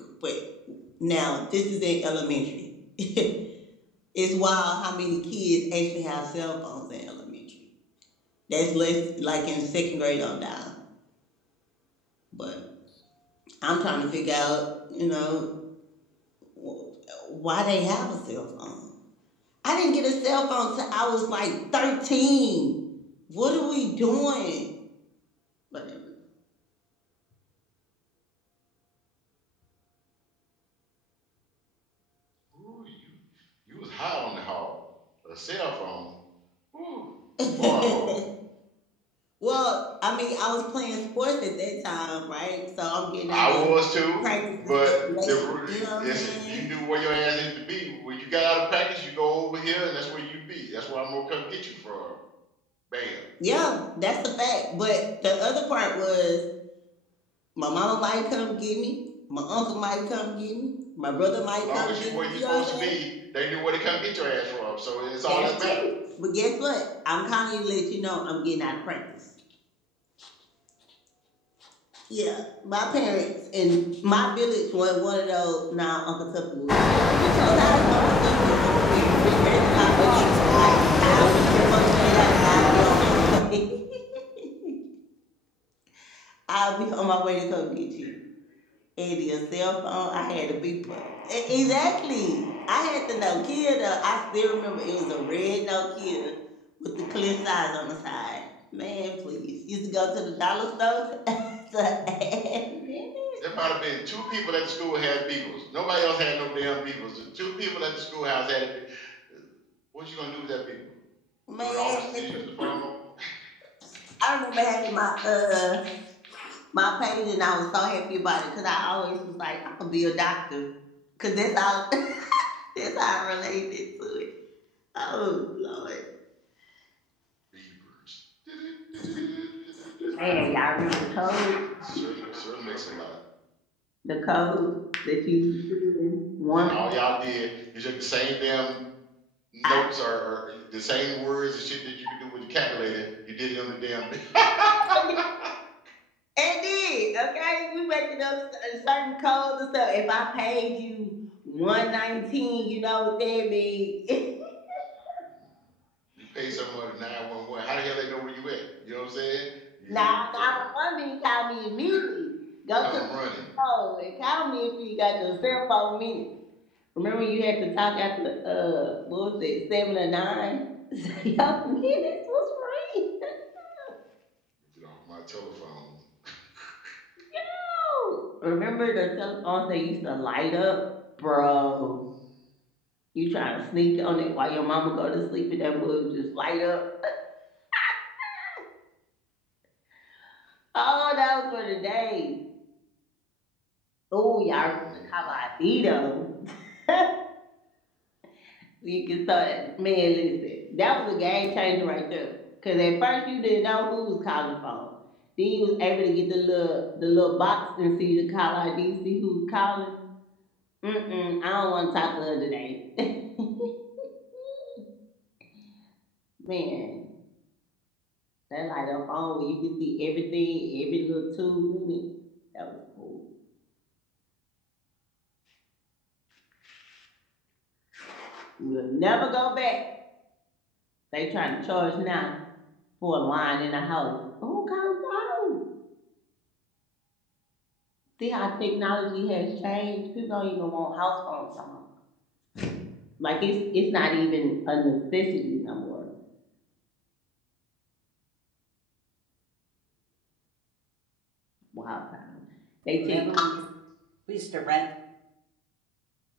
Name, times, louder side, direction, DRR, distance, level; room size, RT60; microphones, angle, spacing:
voice 1, 1.0-2.7 3.0-3.3 4.1-7.4 8.5-10.7 12.4-12.6 13.6-14.6 14.9-15.5 16.6-16.7 17.1-18.8 19.6-22.7 23.3-24.6 25.7-26.1 37.4-38.3 39.4-43.7 44.2-44.4 44.6-46.7 53.4-56.4 57.6-59.0 59.3-60.7 61.0-62.9 65.3-65.7 66.2-69.2 70.2-70.3 71.6-71.7 71.9-76.8 77.4-84.7 86.0-88.1 89.0-96.3 96.8-98.4 98.7-103.8 104.2-104.4 111.5-112.7 113.4-113.5 113.8-115.8 116.3-120.7 121.2-124.3 124.9-126.0 129.0-133.1 134.0-134.7 135.0-136.7 139.6-139.8 145.0-145.1 146.4-151.1 151.4-155.2 156.2-156.3 159.9-162.3 162.6-163.0 163.6-166.2 167.0-170.6 170.9-173.9 177.3-180.8 181.2-182.0 183.1-187.1 187.7-187.9 188.2-188.6 190.1-190.4 190.7-192.4 194.1-194.8 195.0-197.1 198.4-198.5 198.8-202.3 202.6-204.9 205.4-210.0 210.8-213.1 213.4-213.7 214.0-214.1 214.3-214.8 215.5-215.6 216.4-217.0 218.5-222.0 222.5-223.2 226.6-227.0 227.9-229.8 231.1-232.3 233.0-234.1 234.4-235.6 238.2-241.8 242.5-242.7 243.2-246.1 251.7-252.3 252.9-253.2, left 2 dB, 40° left, 2 dB, 0.7 m, -27 dB
voice 2, 32.5-33.0 33.7-34.8 35.2-36.1 36.7-37.0 37.6-38.2 43.3-44.2 44.7-45.0 45.3-52.1 52.9-53.2 61.5-63.1 63.3-65.8 103.4-109.4 109.9-110.8 111.6-112.9 113.2-113.4 114.2-114.3 114.8-114.9 115.2-115.3 115.8-115.9 127.5-127.7 128.1-128.2 128.5-129.5 129.8-129.9 131.8-133.2 136.6-138.8 139.5-145.5 156.3-159.4 159.8-160.0 160.3-160.5 162.8-163.4 174.8-175.9 176.2-177.0 194.9-195.0, right 3 dB, 20° right, -5 dB, 1.5 m, -29 dB
sound 1, 76.7-83.4, left 3 dB, 20° left, 0.3 m, -20 dB
sound 2, 88.0-88.8 89.1-89.6 90.0-90.4 90.9-95.5 96.0-96.3 96.9-97.9, left 3 dB, 75° left, 0.5 m, -41 dB
voice 3, 253.0-253.5 254.3-254.9, right 9 dB, 70° right, 7 dB, 0.3 m, -29 dB
3.9 x 3.1 x 2.2 m, 0.85 s
hypercardioid pair, 75°, 0 cm